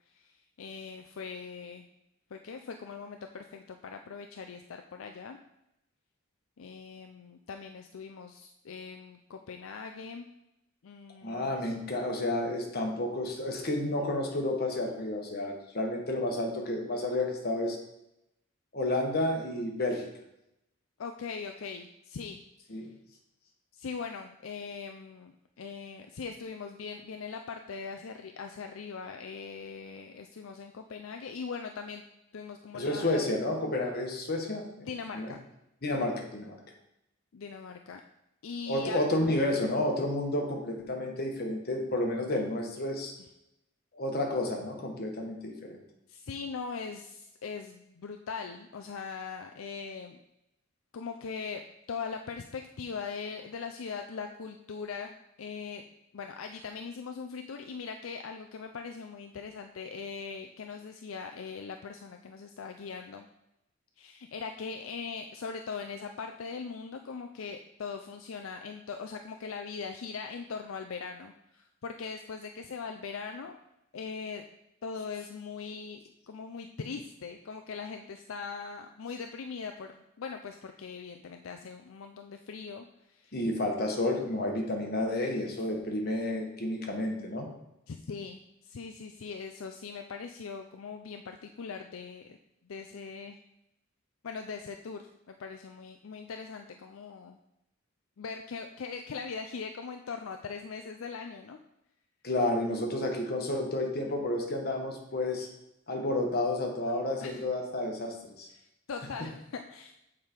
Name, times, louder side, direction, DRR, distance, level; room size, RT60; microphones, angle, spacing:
voice 1, 0.1-1.9 2.3-5.4 6.6-10.3 10.8-11.6 21.0-22.4 22.7-22.8 23.8-32.0 32.3-33.2 34.9-35.4 37.3-38.0 38.4-39.0 46.1-50.2 50.9-55.8 56.1-63.3 64.0-73.6 73.9-74.4 74.8-76.0 76.3-83.4 87.9-92.4 92.6-93.4 94.2-97.4 98.2-101.6 107.2-107.4 108.5-109.9, left 5 dB, 75° left, 5 dB, 0.5 m, -41 dB
voice 2, 11.2-17.8 18.7-20.1 22.7-22.9 32.7-34.9 35.1-35.3 35.8-36.6 38.7-43.1 43.9-45.8 83.3-87.5 102.2-105.5 105.9-108.5, left 1 dB, 50° left, 2 dB, 1.3 m, -31 dB
7.6 x 5.0 x 4.5 m, 0.86 s
head